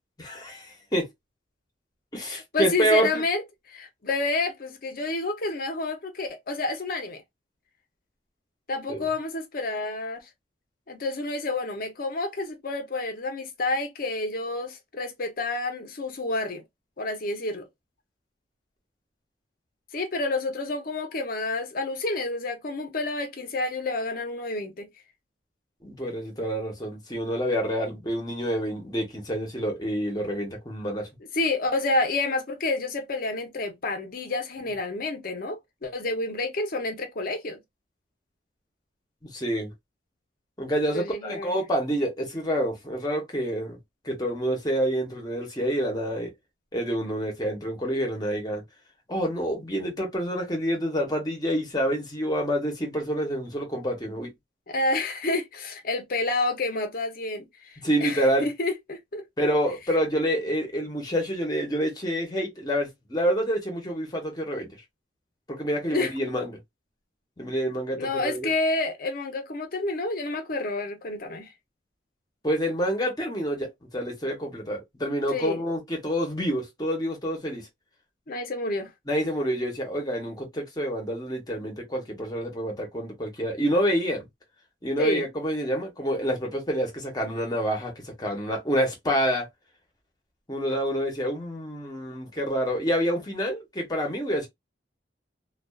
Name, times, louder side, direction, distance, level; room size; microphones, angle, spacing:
voice 1, 0.2-1.1 2.1-3.2 8.9-9.1 25.8-31.1 39.2-39.7 40.6-43.8 44.0-46.3 46.7-48.6 49.1-54.3 57.8-58.5 59.4-64.8 65.5-66.6 67.4-68.5 72.4-77.7 79.1-84.2 84.8-89.5 90.5-94.5, equal, 20° left, 0.9 m, -27 dB
voice 2, 2.3-3.4 3.7-7.2 8.7-10.3 10.9-16.6 17.0-17.7 19.9-24.9 31.3-37.6 40.9-41.6 54.7-59.5 65.9-66.1 68.0-71.5 75.3-75.6 78.3-78.9 85.0-85.3, left 2 dB, 50° left, 0.6 m, -29 dB
2.3 x 2.3 x 2.2 m
head